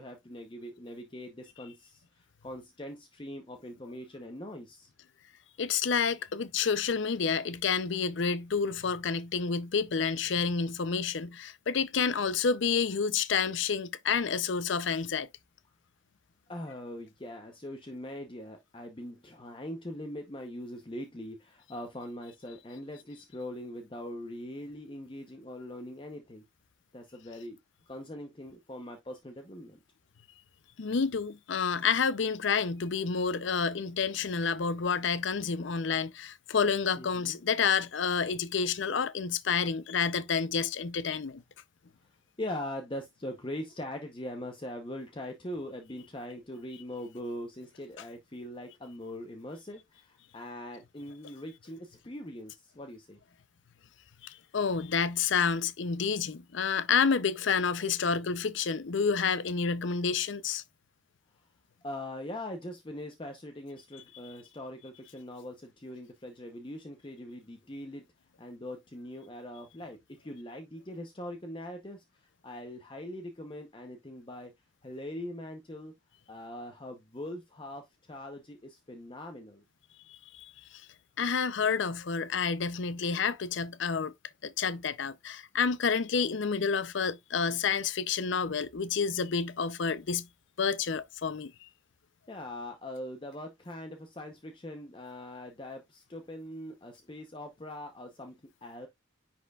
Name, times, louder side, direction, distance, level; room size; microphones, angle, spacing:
voice 1, 0.0-4.9 16.5-26.4 26.9-27.6 27.9-29.8 37.0-37.4 42.4-53.2 61.4-61.5 61.8-68.1 68.4-74.5 74.8-75.9 76.3-79.6 87.5-87.6 92.3-98.9, left 1 dB, 25° left, 0.7 m, -42 dB
voice 2, 5.6-15.3 30.8-41.4 54.2-60.6 80.1-80.8 81.2-84.1 84.4-90.3 90.6-91.5, left 5 dB, 65° left, 0.5 m, -29 dB
10.0 x 4.3 x 2.3 m
head